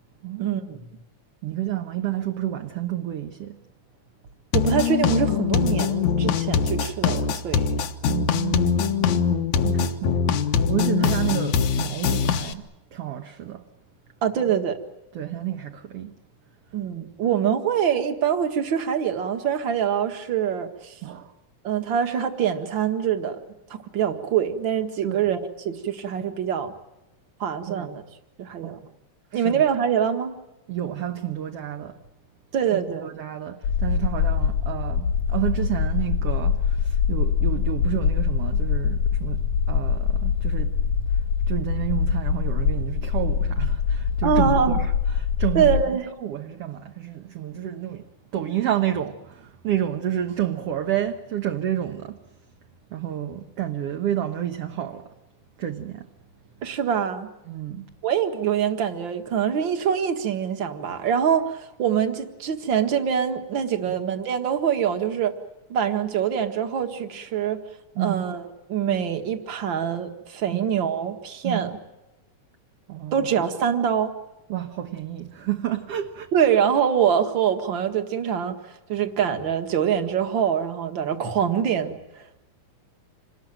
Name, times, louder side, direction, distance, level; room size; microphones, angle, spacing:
voice 1, 0.4-0.8 4.5-7.8 14.2-14.7 16.7-20.9 21.6-23.4 23.7-25.4 25.7-26.7 27.4-28.0 28.4-28.8 29.3-30.3 32.5-33.1 44.2-44.8 45.6-46.1 56.6-57.3 58.0-65.3 65.7-67.6 68.0-71.7 73.1-74.1 76.3-78.6 78.9-81.9, right 8 dB, 45° right, 2.2 m, -24 dB
voice 2, 1.4-3.6 8.1-9.3 9.6-10.2 10.7-13.6 15.1-16.2 21.0-21.3 25.0-25.3 27.7-27.9 28.6-28.7 29.3-29.6 30.7-32.0 32.7-40.8 41.5-45.8 46.2-52.2 52.9-55.1 55.6-56.1 57.5-57.9 63.8-63.9 68.0-68.2 70.5-70.7 71.4-71.7 72.9-73.3 74.5-76.3, right 12 dB, 60° right, 1.9 m, -30 dB
sound 1, 4.5-12.5, left 6 dB, 70° left, 2.5 m, -23 dB
sound 2, 33.6-45.8, left 6 dB, 85° left, 2.8 m, -24 dB
27.0 x 20.0 x 9.0 m
omnidirectional pair, 3.5 m